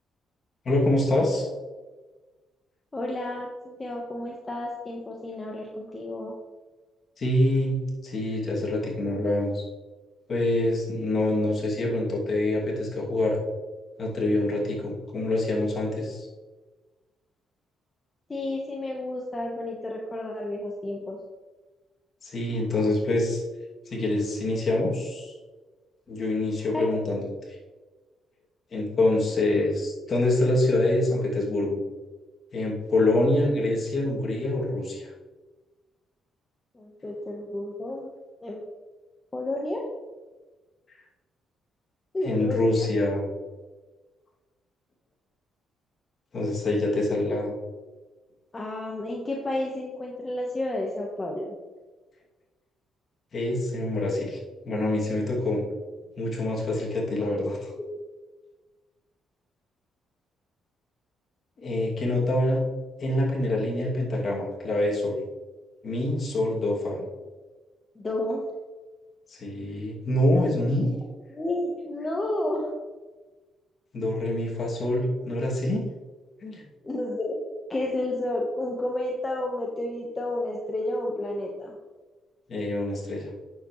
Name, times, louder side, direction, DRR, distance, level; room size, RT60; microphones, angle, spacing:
voice 1, 0.6-1.4 7.2-9.7 10.3-13.4 14.0-16.3 22.2-23.4 23.9-25.3 26.1-27.3 28.7-31.8 32.5-35.1 42.2-43.2 46.3-47.5 53.3-54.4 54.6-55.6 56.2-57.7 61.6-62.6 63.0-65.2 65.8-67.0 69.3-70.9 73.9-75.8 76.4-76.6 82.5-83.3, left 1 dB, 45° left, -3 dB, 2.6 m, -25 dB
voice 2, 2.9-6.3 18.3-21.2 26.7-27.0 36.7-38.1 38.4-38.6 39.3-39.9 42.1-42.9 48.5-51.6 57.8-57.9 66.8-67.0 68.0-68.5 71.3-72.7 76.8-77.4 77.7-81.7, left 1 dB, 25° left, -1 dB, 1.2 m, -31 dB
9.1 x 7.1 x 3.2 m, 1.3 s
cardioid pair, 90°, 0 cm